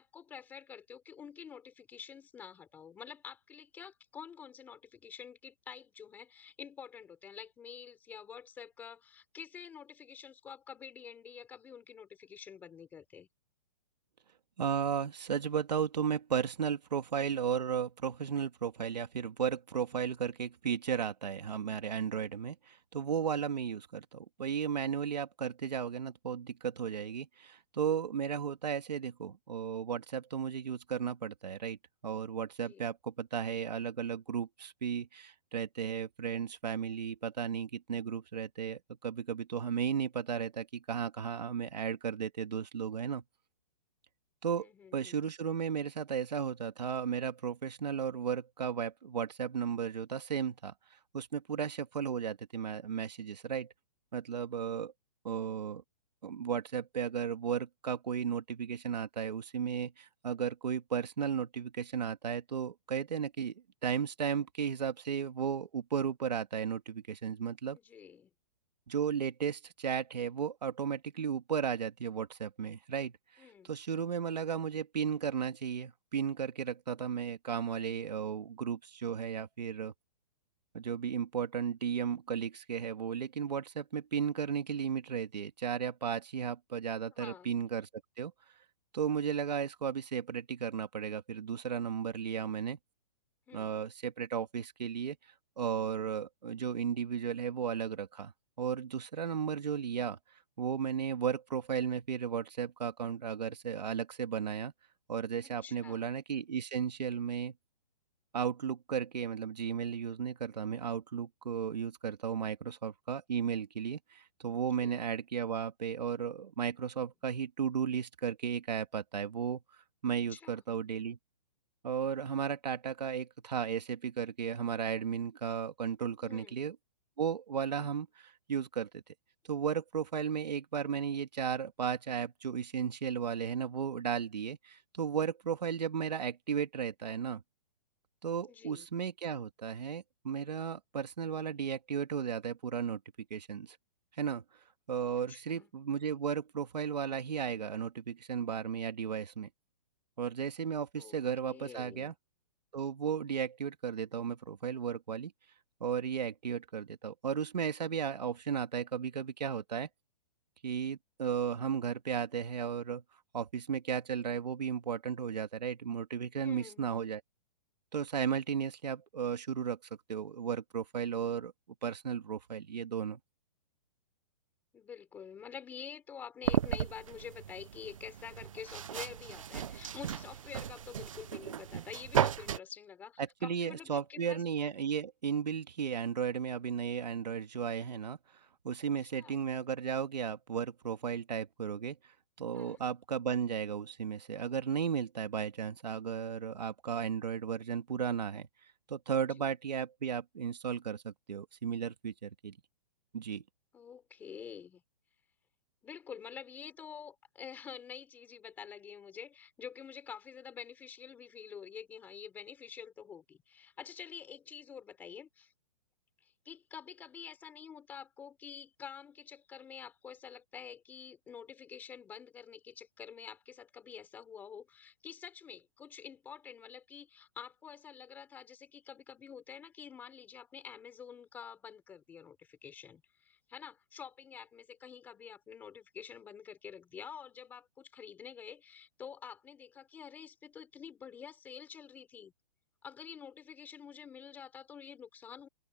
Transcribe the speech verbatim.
को प्रेफर करते हो कि उनकी नोटिफिकेशंस ना हटाओ? मतलब आपके लिए क्या कौन-कौन से नोटिफिकेशन के टाइप जो हैं इंपॉर्टेंट होते हैं? लाइक मेल्स या व्हाट्सएप का किसी नोटिफिकेशंस को आप कभी डीएनडी या कभी उनकी नोटिफिकेशन बंद नहीं करते? अ, सच बताऊँ तो मैं पर्सनल प्रोफाइल और प्रोफेशनल प्रोफाइल या फिर वर्क प्रोफाइल करके एक फीचर आता है हमारे एंड्रॉयड में, तो वो वाला मैं यूज़ करता हूँ। वही मैन्युअली आप करते जाओगे ना तो बहुत दिक्कत हो जाएगी। तो मेरा होता है ऐसे, देखो अ, व्हाट्सएप तो मुझे यूज़ करना पड़ता है, राइट? और व्हाट्सएप पे जी। आपको पता है अलग-अलग ग्रुप्स भी रहते हैं, फ्रेंड्स, फैमिली, पता नहीं कितने ग्रुप्स रहते हैं। कभी-कभी तो हमें ही नहीं पता रहता कि कहाँ-कहाँ हमें ऐड कर देते हैं दोस्त लोग, है ना? तो हुँ, हुँ, अ, हुँ। शुरू-शुरू में मेरे साथ ऐसा होता था, मेरा प्रोफ़ेशनल और वर्क का वैप व्हाट्सएप नंबर जो था सेम था। उसमें पूरा शफ़ल हो जाते थे मै मैसेजेस, राइट? मतलब अ अ, व्हाट्सएप पे अगर वर्क का कोई नोटिफ़िकेशन आता है, उसी में अगर कोई पर्सनल नोटिफ़िकेशन आता है, तो कहते हैं ना कि टाइम स्टैम्प के हिसाब से वो ऊपर-ऊपर आता है नोटिफ़िकेशंस, मतलब जी। जो लेटेस्ट चैट है वो ऑटोमेटिकली ऊपर आ जाती है व्हाट्सएप में, राइट? हुँ। तो शुरू में मैं लगा मुझे पिन करना चाहिए, पिन करके रखता था मैं काम वाले अ, ग्रुप्स जो है या फिर जो भी इम्पोर्टेंट डीएम कलीग्स के हैं वो, लेकिन व्हाट्सएप में पिन करने की लिमिट रहती है, चार या पाँच ही आप ज़्यादातर हाँ। पिन कर सकते हो। तो मुझे लगा इसको अभी सेपरेट ही करना पड़ेगा, फिर दूसरा नंबर लिया मैंने हुँ। अ, सेपरेट ऑफ़िस के लिए, और जो इंडिविजुअल है वो अलग रखा। और दूसरा नंबर जो लिया, वो मैंने वर्क प्रोफ़ाइल में फिर व्हाट्सएप का अकाउंट अगर से अलग से बनाया। और जैसे आपने अच्छा। बोला ना कि एसेंशियल में आउटलुक करके, मतलब जीमेल यूज़ नहीं करता मैं, आउटलुक यूज़ करता हूँ माइक्रोसॉफ्ट का ईमेल के लिए, तो वो मैंने जी। ऐड किया वहाँ पे। और माइक्रोसॉफ्ट का ही टू डू लिस्ट करके एक ऐप आता है, वो मैं यूज़ अच्छा। करता हूँ डेली। और हमारा टाटा का एक था एसएपी करके, हमारा एडमिन का कंट्रोल करने के हुँ। लिए, वो वाला हम यूज़ करते थे। तो वर्क प्रोफाइल में एक बार मैंने ये चार पाँच ऐप जो एसेंशियल वाले हैं ना वो डाल दिए। तो वर्क प्रोफाइल जब मेरा एक्टिवेट रहता है ना, तो जी। उसमें क्या होता है, मेरा पर्सनल वाला डीएक्टिवेट हो जाता है पूरा नोटिफ़िकेशंस, है ना? और अच्छा। सिर्फ़ मुझे वर्क प्रोफाइल वाला ही आएगा नोटिफ़िकेशन बार में या डिवाइस में। और जैसे मैं ऑफ़िस से घर ओके। वापस आ गया, तो वो डीएक्टिवेट कर देता हूँ मैं प्रोफ़ाइल वर्क वाली, और ये एक्टिवेट कर देता हूँ। और उसमें ऐसा भी अ, ऑप्शन आता है, कभी-कभी क्या होता है कि अ, हम घर पे आते हैं और ऑफ़िस में क्या चल रहा है वो भी इम्पोर्टेंट हो जाता है, राइट? नोटिफ़िकेशन मिस हुँ। ना हो जाए। तो साइमल्टेनियसली आप अ, शुरू रख सकते हो वर्क प्रोफ़ाइल और पर्सनल प्रोफ़ाइल, ये दोनों। बिल्कुल, मतलब ये तो आपने एक नई बात मुझे बताई कि एक ऐसा करके सॉफ्टवेयर भी आता है। मुझे सॉफ्टवेयर का तो बिल्कुल भी नहीं पता था। ये भी काफ़ी इंटरेस्टिंग लगा। एक्चुअली काफ़ी ये मतलब आपके सॉफ्टवेयर पास नहीं है, ये इनबिल्ट ही है एंड्रॉयड में, अभी नए एंड्रॉयड जो आए हैं ना, उसी में अच्छा। सेटिंग में अगर जाओगे आप वर्क प्रोफाइल टाइप करोगे, तो हाँ। आपका बन जाएगा उसी में से। अगर नहीं मिलता है बाय चांस, अगर आपका एंड्रॉयड वर्ज़न पुराना है, तो थर्ड जी। पार्टी ऐप भी आप इंस्टॉल कर सकते हो सिमिलर फीचर के लिए। जी। ओके। बिल्कुल, मतलब ये तो अ, नई चीज़ ही पता लगी है मुझे, जो कि मुझे काफ़ी ज़्यादा बेनिफिशियल भी फ़ील हो रही है कि हाँ, ये बेनिफिशियल तो होगी। अच्छा चलिए एक चीज़ और बताइए कि कभी-कभी ऐसा नहीं होता आपको कि काम के चक्कर में आपको ऐसा लगता है कि नोटिफिकेशन बंद करने के चक्कर में आपके साथ कभी ऐसा हुआ हो कि सच में कुछ इंपॉर्टेंट मतलब कि आपको ऐसा लग रहा था जैसे कि कभी-कभी होता है ना कि मान लीजिए आपने अमेज़न का बंद कर दिया नोटिफिकेशन, है ना? शॉपिंग ऐप में से कहीं का भी आपने नोटिफिकेशन बंद करके रख दिया और जब आप कुछ खरीदने गए तो आपने देखा कि अरे इस पे तो इतनी बढ़िया सेल चल रही थी। अगर ये नोटिफिकेशन मुझे मिल जाता तो ये नुकसान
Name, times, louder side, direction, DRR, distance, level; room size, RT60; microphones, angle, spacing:
voice 1, 0.0-13.3 32.6-32.9 44.6-45.2 67.8-68.3 73.4-73.7 87.1-87.5 93.5-93.7 105.4-106.1 114.8-115.0 120.3-120.6 126.2-126.6 138.5-138.9 145.3-145.7 151.0-152.1 166.4-167.1 174.7-184.4 189.0-189.5 192.5-192.8 199.3-199.4 203.7-204.8 205.8-215.5 216.2-242.3 242.8-245.5, left 7 dB, 10° left, 6.2 m, -48 dB
voice 2, 14.6-31.8 32.0-43.2 44.4-50.7 51.1-53.7 54.1-54.9 55.2-55.8 56.2-67.8 68.9-73.1 73.6-79.9 80.7-87.9 88.2-88.3 88.9-92.8 93.5-95.2 95.6-98.3 98.6-100.2 100.6-104.7 105.1-107.5 108.3-119.6 120.0-121.2 121.8-126.8 127.2-129.0 129.5-137.4 138.2-143.0 143.3-143.8 144.2-144.4 144.9-149.5 150.2-152.1 152.7-155.3 155.8-159.9 160.6-163.0 163.3-167.2 167.9-169.8 170.1-171.5 171.8-173.2 183.2-188.2 188.6-192.0 192.4-198.5 198.9-202.6 203.1-203.4, right 7 dB, 85° right, 2.3 m, -34 dB
sound 1, 176.4-182.6, right 9 dB, 55° right, 0.7 m, -35 dB
open air
hypercardioid pair, 180°, 21 cm